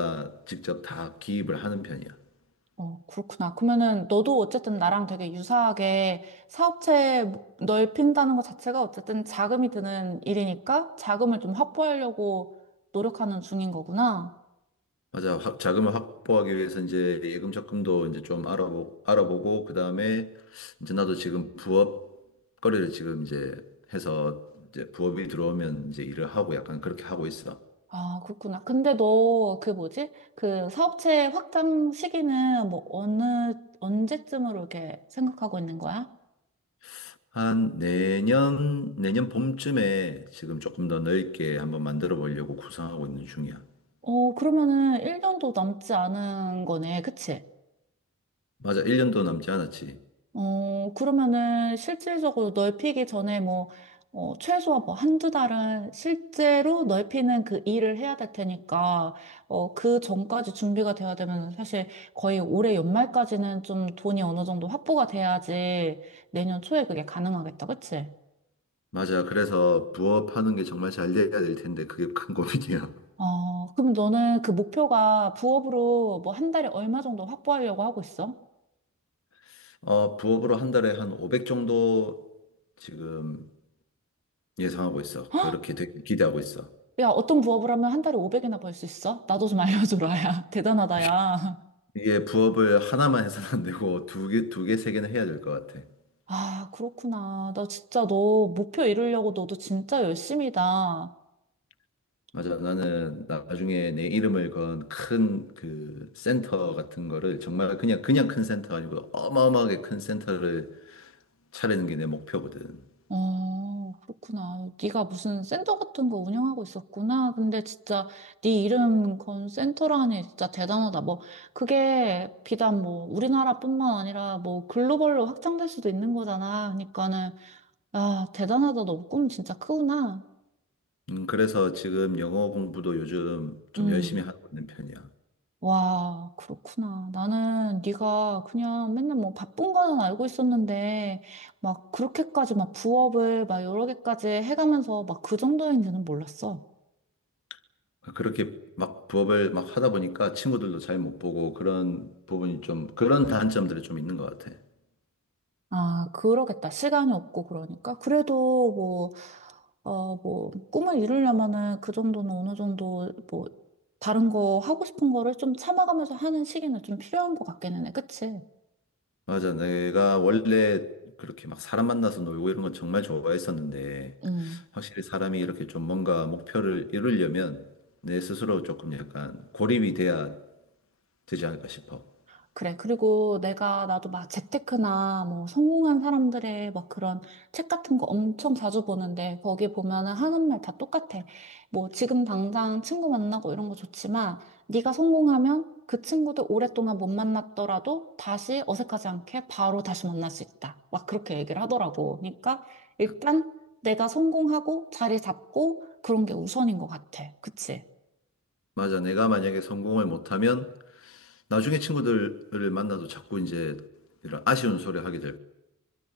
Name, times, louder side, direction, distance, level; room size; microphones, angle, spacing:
voice 1, 0.0-2.1 15.1-22.0 22.6-23.6 23.9-27.6 36.8-43.6 48.6-50.0 68.9-72.9 79.8-82.2 82.8-83.4 84.6-86.7 91.0-91.1 91.9-95.8 102.3-111.1 111.5-112.8 131.1-135.0 148.1-154.5 169.3-170.9 171.2-174.1 174.4-177.6 178.0-180.4 181.3-182.0 208.8-210.7 211.0-211.1 211.5-213.8 214.2-215.4, left 3 dB, 65° left, 1.4 m, -27 dB
voice 2, 2.8-12.5 12.9-14.3 27.9-30.1 30.4-36.1 44.0-47.4 50.3-66.0 66.3-68.1 73.2-78.4 85.3-85.6 87.0-91.6 96.3-101.1 113.1-114.0 114.3-127.6 127.9-130.2 133.8-134.2 135.6-146.6 155.7-159.5 159.9-163.5 164.0-168.4 174.2-174.6 182.6-194.4 194.7-202.7 203.0-203.5 203.8-207.8, right 2 dB, 30° right, 0.9 m, -26 dB
24.0 x 24.0 x 8.3 m
head